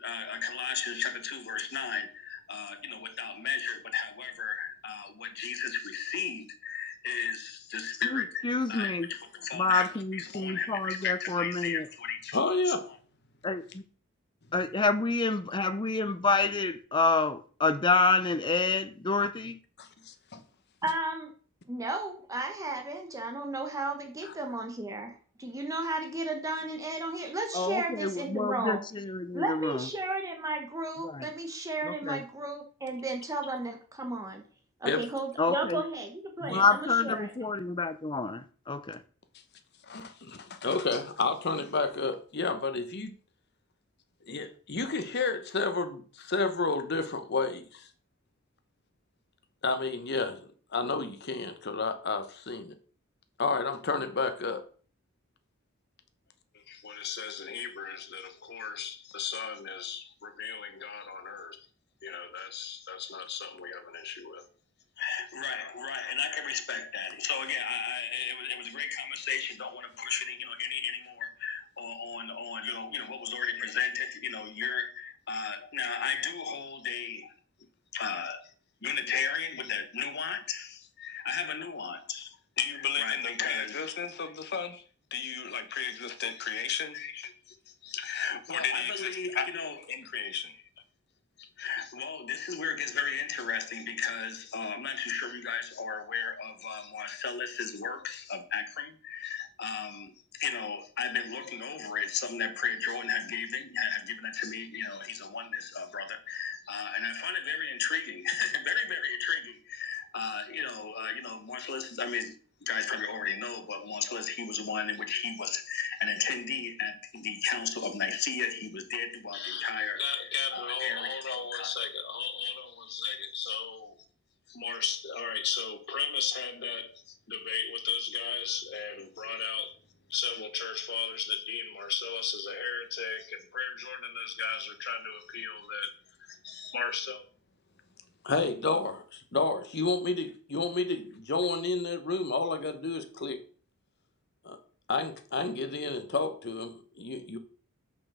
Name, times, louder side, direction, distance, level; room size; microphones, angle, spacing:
voice 1, 0.0-8.4 8.7-13.0 19.8-20.4 24.2-24.3 34.8-35.1 36.5-36.6 39.8-43.1 44.3-47.9 49.6-52.8 53.4-54.7 56.7-61.6 62.0-64.4 65.0-77.3 77.9-78.4 78.8-84.8 85.1-87.5 87.8-90.6 91.4-112.3 112.6-123.9 124.5-126.9 127.3-129.7 130.1-135.9 136.4-137.3 138.2-143.4 144.4-144.6 144.9-147.4, left 6 dB, 55° left, 1.0 m, -33 dB
voice 2, 8.1-9.1 9.5-11.9 13.4-13.8 14.5-19.6 27.5-29.9 31.0-31.3 31.8-32.2 35.4-35.8 36.4-39.0, left 3 dB, 25° left, 0.6 m, -28 dB
voice 3, 20.8-21.3 21.7-28.8 29.3-34.4 34.8-37.3, right 2 dB, 15° right, 1.0 m, -34 dB
6.6 x 5.7 x 6.1 m
head